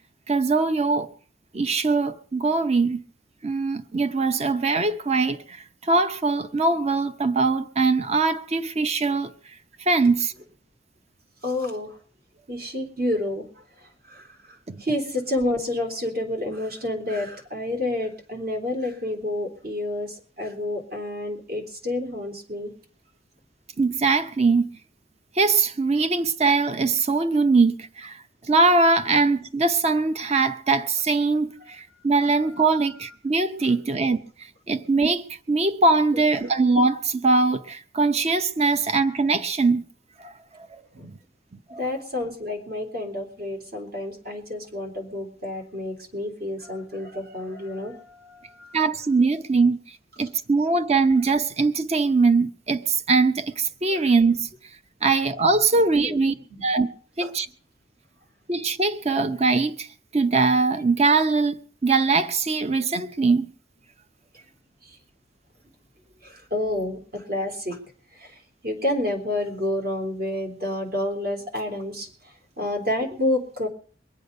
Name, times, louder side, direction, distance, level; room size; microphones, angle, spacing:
voice 1, 0.3-1.1 1.5-3.0 3.4-9.3 9.9-10.3 14.7-14.8 23.8-24.7 25.4-28.2 28.5-34.2 34.7-39.8 40.2-40.3 40.7-41.1 41.7-41.8 48.7-49.8 50.2-54.5 55.0-56.3 56.6-56.9 57.2-57.5 58.5-59.9 60.1-63.5, right 3 dB, 35° right, 0.8 m, -22 dB
voice 2, 11.4-12.0 12.5-13.5 14.1-14.2 14.8-22.7 32.0-32.1 36.1-36.2 41.0-41.1 41.7-48.8 53.9-54.0 55.1-55.2 55.7-56.3 57.2-57.3 64.8-65.0 66.2-67.8 68.1-68.4 68.6-72.1 72.6-73.7, left 1 dB, 55° right, 3.6 m, -29 dB
23.0 x 8.5 x 5.3 m
head